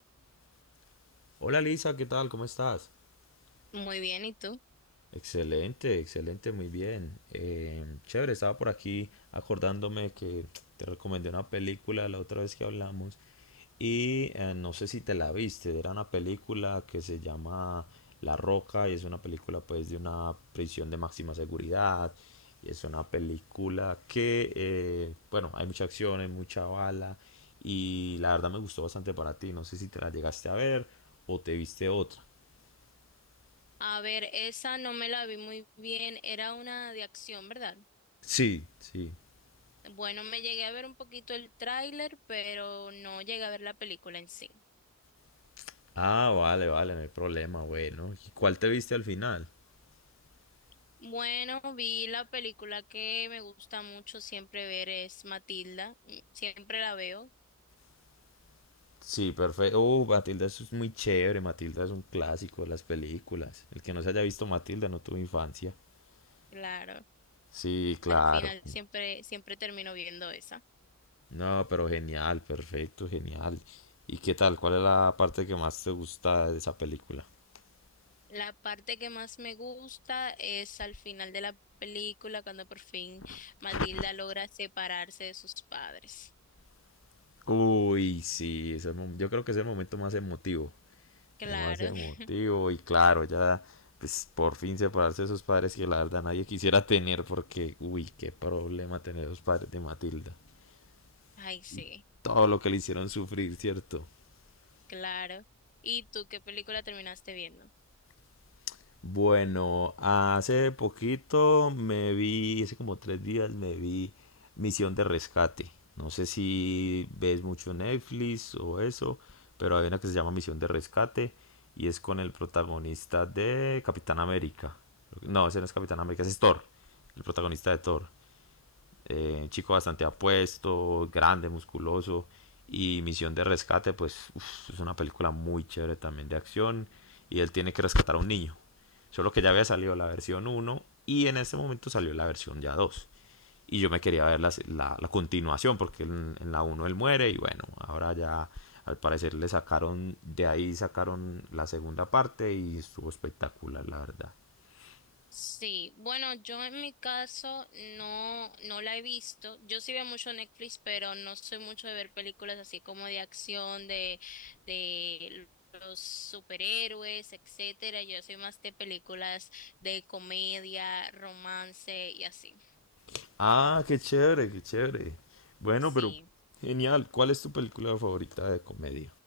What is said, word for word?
Hola Lisa, ¿qué tal? ¿Cómo estás? Muy bien, ¿y tú? Excelente, excelente, muy bien. Eh, chévere, estaba por aquí acordándome que te recomendé una película la otra vez que hablamos y eh, no sé si te la viste, era una película que se llama La Roca y es una película pues de una prisión de máxima seguridad y es una película que, eh, bueno, hay mucha acción, hay mucha bala y la verdad me gustó bastante para ti, no sé si te la llegaste a ver o te viste otra. A ver, esa no me la vi muy bien, era una de acción, ¿verdad? Sí, sí. Bueno, me llegué a ver un poquito el tráiler, pero no llegué a ver la película en sí. Ah, vale, vale, no hay problema, bueno. ¿Y cuál te viste al final? Bueno, vi la película que me gusta mucho siempre ver es Matilda, mm, siempre la veo. Sí, perfecto. Uh, Matilda eso es muy chévere. Matilda es un clásico de las películas. El que no se haya visto Matilda no tuvo infancia. Claro, Sí, al claro. final siempre siempre termino viendo esa. No, pero genial, perfecto, genial. ¿Y qué tal? ¿Cuál es la parte que más te gusta de esa película? La parte que más me gusta es al final de la película cuando por fin Matilda logra separarse de sus padres. Uy, sí, ese mom- yo creo que es el momento más emotivo. El más Claro. emotivo y claro, ya pues por fin separarse de sus padres que la verdad nadie quisiera tener porque, uy, qué problema tener los padres de Matilda. Ay, sí, Todo lo que le hicieron sufrir, ¿cierto? claro. ¿Y tú qué película terminaste viendo? Bueno, hace poquito me vi, hace como tres días me vi Misión de Rescate. No sé si ves mucho Netflix o eso, pero hay una que se llama Misión de Rescate y es con el protagonista de Capitán América. No, ese no es Capitán América, ese es Thor, el protagonista de Thor. Eh, un chico bastante apuesto, grande, musculoso. Y Misión de Rescate, pues uf, es una película muy chévere también de acción. Y él tiene que rescatar a un niño. Solo que ya había salido la versión uno y en este momento salió la versión ya dos. Y yo me quería ver la, la, la continuación porque en, en la uno él muere y bueno, ahora ya al parecer le sacaron, de ahí sacaron la segunda parte y estuvo espectacular, la verdad. Sí, bueno, yo en mi caso no, no la he visto. Yo sí veo mucho Netflix, pero no soy mucho de ver películas así como de acción, de, de los superhéroes, etcétera. Yo soy más de películas de comedia, romance y así. Ah, qué chévere, qué chévere. Bueno, pero Sí. genial. ¿Cuál es tu película favorita de comedia?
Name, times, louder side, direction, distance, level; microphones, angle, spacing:
voice 1, 1.4-2.9 5.2-9.1 9.3-10.5 10.8-13.1 13.8-17.8 18.2-22.1 22.6-27.2 27.6-30.9 31.3-32.2 38.3-38.6 38.9-39.1 46.0-49.5 59.0-63.5 63.8-65.7 67.5-68.8 71.3-73.6 74.1-77.2 83.7-84.0 87.5-90.7 91.5-93.7 94.0-100.3 101.7-101.8 102.2-104.0 109.0-114.1 114.6-115.7 116.0-119.2 119.6-121.3 121.8-124.7 125.2-126.6 127.3-128.1 129.1-132.2 132.7-136.9 137.3-138.5 139.1-140.8 141.1-143.0 143.7-148.5 148.9-154.3 173.1-175.2 175.6-176.1 176.6-179.1, left 3 dB, 70° left, 1.9 m, -30 dB
voice 2, 3.7-4.6 33.8-37.8 39.8-44.5 51.0-57.3 66.5-67.0 68.1-70.6 78.3-86.3 91.4-92.3 101.4-102.0 104.9-105.4 105.8-107.7 155.3-165.5 165.7-172.7 176.0-176.2, left 6 dB, 40° left, 2.0 m, -38 dB
head